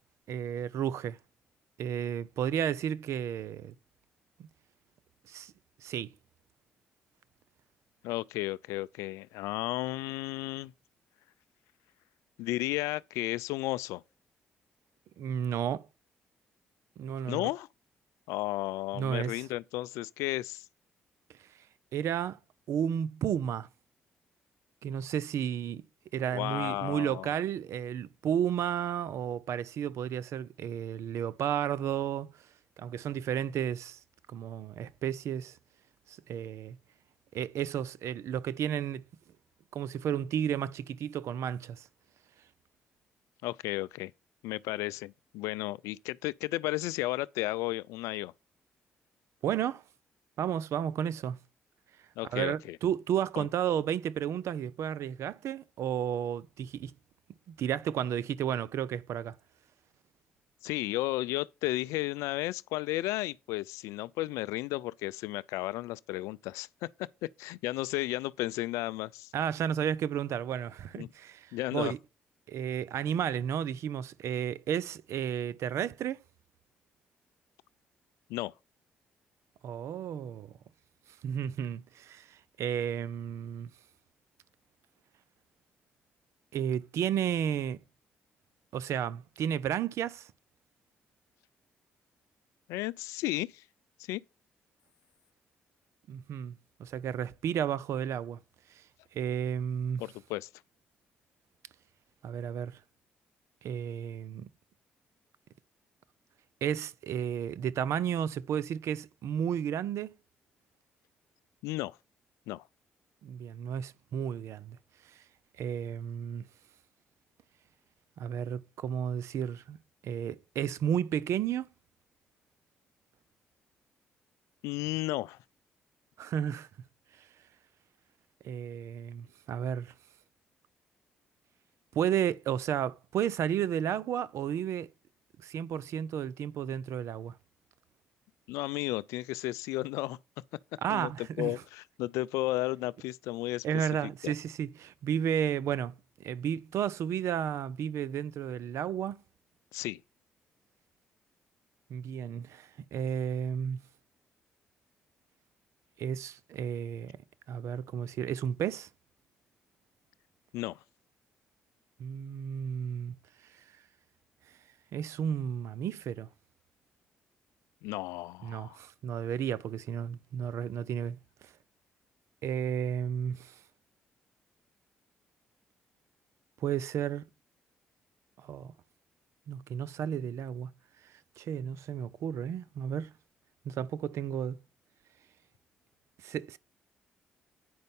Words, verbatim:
Eh, ruge. Eh, podría decir que s- sí. Ok, ok, ok. Am, diría que es un oso. No, no, no, no. ¿No? Ah, No me es. rindo entonces, ¿qué es? Era un puma, que no sé si era muy, muy Wow. local, el puma o parecido podría ser el leopardo, aunque son diferentes como especies. eh, e- esos, eh, los que tienen como si fuera un tigre más chiquitito con manchas. Ok, ok, me parece. Bueno, ¿y qué te, qué te parece si ahora te hago una yo? Bueno, vamos, vamos con eso. A Ok, ok. ver, ¿tú, tú has Com- contado veinte preguntas y después arriesgaste? ¿O dij- tiraste cuando dijiste, bueno, creo que es por acá? Sí, yo, yo te dije de una vez cuál era y pues si no, pues me rindo porque se me acabaron las preguntas. Ya no sé, ya no pensé en nada más. Ah, ya no sabías qué preguntar. Bueno, Ya voy. no. Eh, animales, ¿no? Dijimos, eh, ¿es eh, terrestre? No, Oh. Em, eh, tiene, o sea, ¿tiene branquias? eh, sí, sí. Ujú. O sea que respira bajo del agua. Em, Por supuesto. a ver, a ver. Em, es eh, de tamaño, se puede decir que es muy grande. No, no. Bien, no es muy grande. Em, a ver, ¿cómo decir? Eh, es muy pequeño. No. Eh, a ver, puede, o sea, puede salir del agua o vive cien por ciento del tiempo dentro del agua. No, amigo, tiene que ser sí o no. No Ah, te puedo, no te puedo dar una pista muy es verdad, sí, específica. sí, sí. Vive, bueno, eh, vi- toda su vida vive dentro del agua. Sí. Bien. Em, es, eh, a ver, ¿cómo decir? ¿Es un pez? No. Mm, ¿es un mamífero? No, No. no debería, porque si no, no, re- no tiene... Em, puede ser... oh, no, que no sale del agua. Che, no se me ocurre, ¿eh? A ver, tampoco tengo... se-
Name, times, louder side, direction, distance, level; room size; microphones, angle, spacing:
voice 1, 0.3-1.2 1.8-3.7 5.3-5.5 5.8-6.1 15.2-15.8 17.0-17.5 18.9-19.4 21.9-22.4 22.7-23.7 24.8-25.8 26.1-32.3 32.8-34.0 34.3-35.6 36.1-36.8 37.3-39.0 39.7-41.9 49.4-49.8 50.4-51.4 52.3-56.9 57.6-59.4 69.3-72.0 72.5-76.2 79.6-80.5 81.2-83.7 86.5-87.8 88.7-90.3 96.1-98.4 99.1-100.0 102.2-102.8 103.6-104.5 106.6-110.1 113.2-114.8 115.6-116.4 118.2-119.8 120.0-121.7 126.2-126.7 128.4-129.9 131.9-134.9 135.4-137.3 140.8-141.5 143.6-145.9 146.2-149.2 151.9-153.8 156.0-157.2 157.5-158.9 162.0-163.1 164.9-166.3 168.4-171.2 172.4-173.5 176.6-177.3 178.4-178.7 179.5-180.7 181.4-183.1 183.7-184.6 186.2-186.6, right 9 dB, 70° right, 0.6 m, -32 dB
voice 2, 8.0-10.7 12.4-14.0 17.3-17.7 18.3-20.7 26.3-27.3 43.4-44.1 44.4-48.3 52.2-52.8 53.4-53.5 60.6-69.3 71.0-71.1 71.5-71.9 78.3-78.5 92.7-93.6 94.0-94.2 100.0-100.5 111.6-112.0 112.5-112.7 124.6-125.4 138.5-140.2 140.9-143.9 144.2-144.3 149.7-150.0 160.5-160.8 167.8-168.8, left 18 dB, 85° left, 0.4 m, -34 dB
9.4 x 5.3 x 5.3 m
hypercardioid pair, 50°, 5 cm